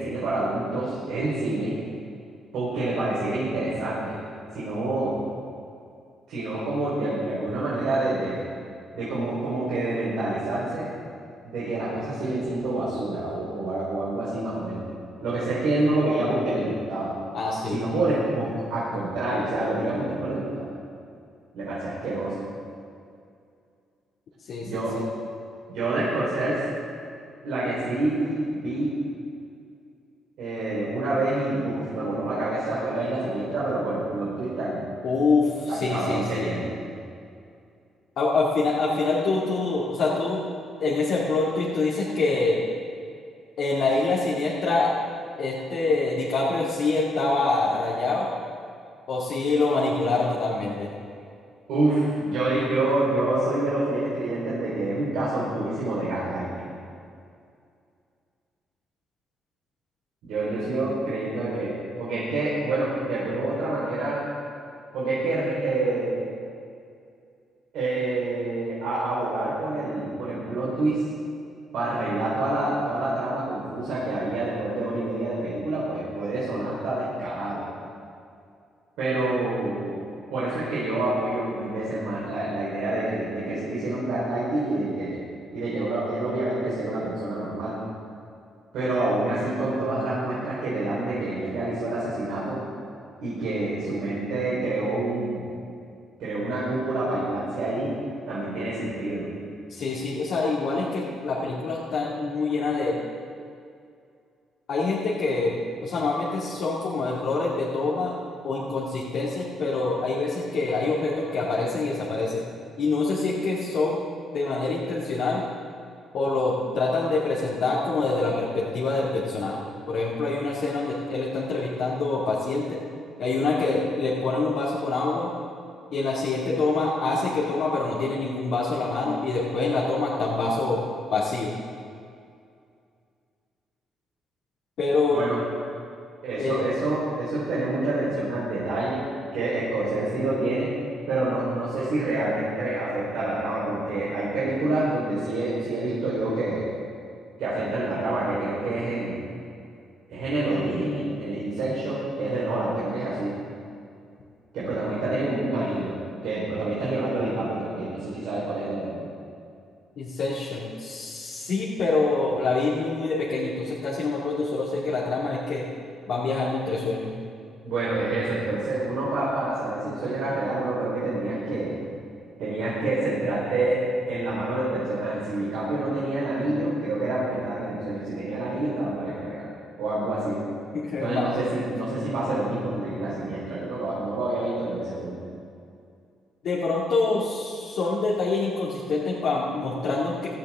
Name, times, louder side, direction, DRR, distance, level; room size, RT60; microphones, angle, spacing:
voice 1, 0.0-1.7 2.5-4.2 4.5-5.2 6.3-8.4 8.9-10.9 11.4-14.8 15.2-17.1 17.7-20.7 21.5-22.4 24.6-25.0 25.7-26.6 27.4-28.9 30.4-34.9 35.7-36.7 51.7-56.7 60.3-61.7 62.0-64.2 64.9-66.2 67.7-71.0 71.7-77.6 79.0-80.0 80.3-85.2 85.5-87.8 88.7-92.6 93.2-95.5 96.2-97.9 98.3-99.3 135.1-135.4 136.2-139.0 139.3-140.7 141.1-146.6 147.4-149.3 150.1-153.3 154.5-156.0 156.2-159.1 167.6-171.7 172.4-179.4 179.8-180.4 181.0-185.2, right 2 dB, 85° right, -9 dB, 4.4 m, -27 dB
voice 2, 17.3-17.9 24.5-24.8 35.0-36.5 38.2-40.4 40.8-42.6 43.6-44.9 45.4-48.3 49.1-50.9 99.7-103.0 104.7-108.1 108.4-112.4 112.8-114.0 114.3-115.4 116.1-119.6 119.9-122.8 123.2-125.3 125.9-131.5 134.8-135.2 136.4-136.6 160.0-165.6 166.1-167.1 180.7-181.3 186.4-190.3, left 3 dB, 70° left, -7 dB, 2.5 m, -25 dB
18.0 x 13.5 x 3.7 m, 2.4 s
cardioid pair, 90°, 0 cm